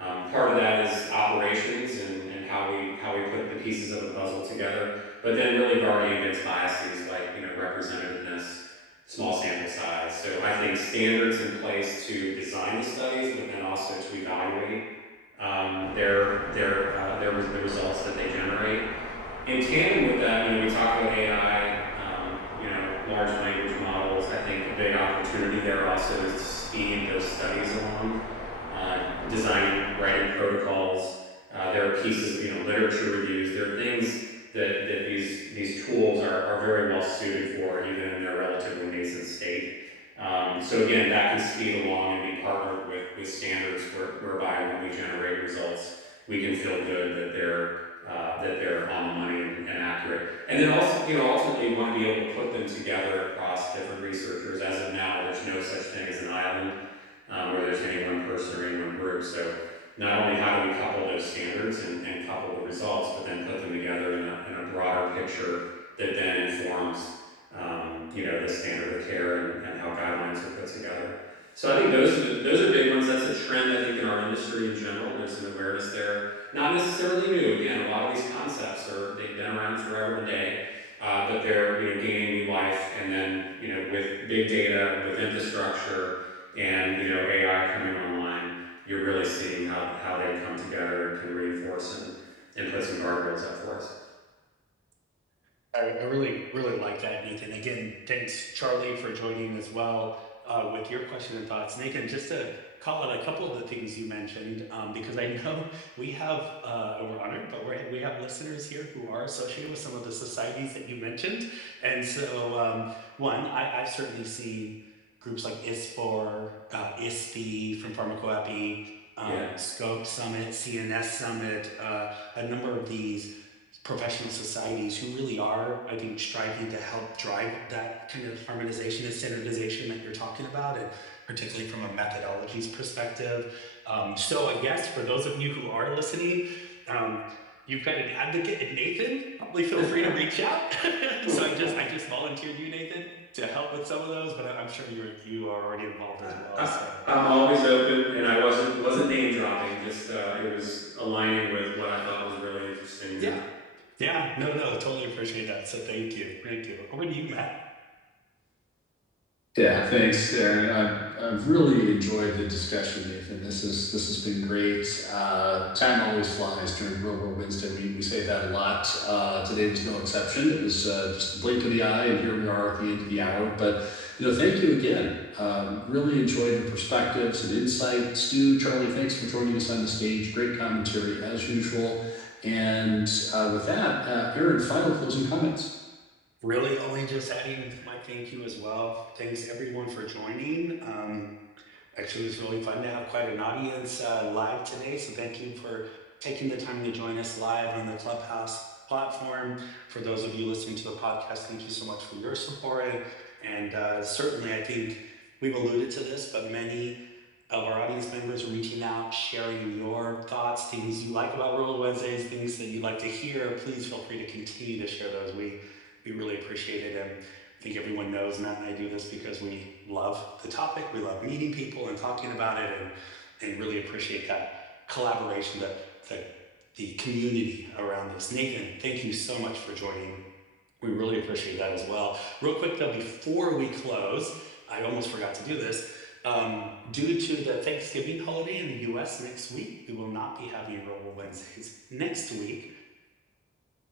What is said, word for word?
Um, part of that is operations and, and how we how we put the pieces of the puzzle together, but then really guarding against biases like, you know, representativeness, small sample size. So I think standards in place to design the studies, but then also to evaluate um, their their uh, their the results that they generate. In tandem with that, you know, we talk about A I, um, you know, large language models. I think a big opportunity there also is to speed those studies along. Uh, designing, writing protocols. Uh, there are pieces of, you know, literature reviews. There are things that, that these these tools are, are very well suited for, even in their relatively nascent state. Um, so again, that can speed along and be partnered with, with standards where, whereby when we generate results, we can feel good that they're uh, that they're on the money and, and accurate. And then also, you know, ultimately you want to be able to put them together across different researchers. As of now, there's no such thing as an island. Um, where there's any one person or any one group. So not only how do we couple those standards and, and couple the results, but then put them together in a, in a broader picture that then informs, um, you know, the standard of care and, and how guidelines are put together. So I think those are, the, those are big ones. That's a trend, I think, in our industry in general. There's an awareness there. Not necessarily new. Again, a lot of these concepts are, they've been around forever and a day. Uh, but they're, you know, gaining new life, and then, you know, with big data, with infrastructure, and, you know, A I coming online, you're really seeing how, how they come together and can reinforce and, and put some guardrails up for us. I, I really, really like that, Nathan. Again, thanks, Charlie, for joining as well uh, with your question and thoughts. Nathan, just to call out a couple of the things you mentioned, um, because I know we have, uh, we're honored, but we're, we have listeners here who are associated with some of the societies that you mentioned. And so, um, one, I, I've certainly seen groups like I S P O R, uh, I S P from Pharmacoepi, um, yeah. Scope Summit, C N S Summit, uh, a number of these professional societies who really are, I think, striving to help drive that kind of harmonization and standardization that you're talking about, and particularly from a methodologies perspective. Um, so I guess for those of you who are listening, um, you've got an advocate in Nathan. Probably feel free to reach out. So I just I just volunteered you, Nathan, to help with some of those, but I'm sure you're you are already involved as well. So. I'm always open, and I wasn't wasn't name dropping. Just uh, it was aligning with what I thought was really interesting. Yeah, yeah, no, no, totally appreciate that. So thank you, thank you. Over to you, Matt. Yeah, thanks, Aaron. I've, I've really enjoyed the discussion, Nathan. This is this has been great. Uh, time always flies during Robo Wednesday. We, we say that a lot. Uh, today was no exception. It was uh, just a blink of the eye, and here we are at the end of the hour. But you know, thank you again. Um, really enjoyed the perspectives and insight. Stu, Charlie, thanks for joining us on the stage. Great commentary as usual. And uh, with that, uh, Aaron, final closing comments. Really only just adding my thank you as well. Thanks everyone for joining. Um, actually, it was really fun to have quite an audience uh, live today. So thank you for taking the time to join us live on the Clubhouse platform. For those of you listening to the podcast, thank you so much for your support. And uh, certainly, I think we've alluded to this, but many of our audience members are reaching out, sharing your thoughts, things you like about Robo Wednesdays, things that you'd like to hear. Please feel free to continue to share those. We We really appreciate it, and I think everyone knows Matt and I do this because we love the topic, we love meeting people and talking about it, and, and really appreciate that collaboration, that the, the community around this. Nathan, thank you so much for joining. We really appreciate that as well. Real quick though, before we close, I almost forgot to do this. Um, due to the Thanksgiving holiday in the U S next week, we will not be having Robo Wednesdays next week.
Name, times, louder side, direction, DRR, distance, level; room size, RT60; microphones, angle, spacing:
voice 1, 0.0-8.7 9.1-14.8 15.4-19.1 19.4-31.1 31.5-47.7 48.0-57.0 57.3-65.6 66.0-67.1 67.5-71.1 71.6-88.5 88.8-93.9 119.2-119.4 139.8-140.1 141.2-141.4 146.2-146.7 147.0-153.3, equal, 65° right, -8 dB, 1.2 m, -28 dB
sound 1, 15.8-30.3, left 1 dB, 55° left, 0.7 m, -37 dB
voice 2, 95.7-102.5 102.8-114.7 115.2-118.8 119.2-123.5 123.8-146.9 149.7-149.8 151.9-152.1 153.2-153.5 154.0-157.5 186.4-191.3 191.7-198.6 198.9-207.1 207.5-226.2 226.7-230.2 230.8-242.8, right 3 dB, 85° right, 3 dB, 0.3 m, -32 dB
voice 3, 159.5-185.7, left 1 dB, 25° left, -2 dB, 0.3 m, -26 dB
3.3 x 2.5 x 2.3 m, 1.2 s
head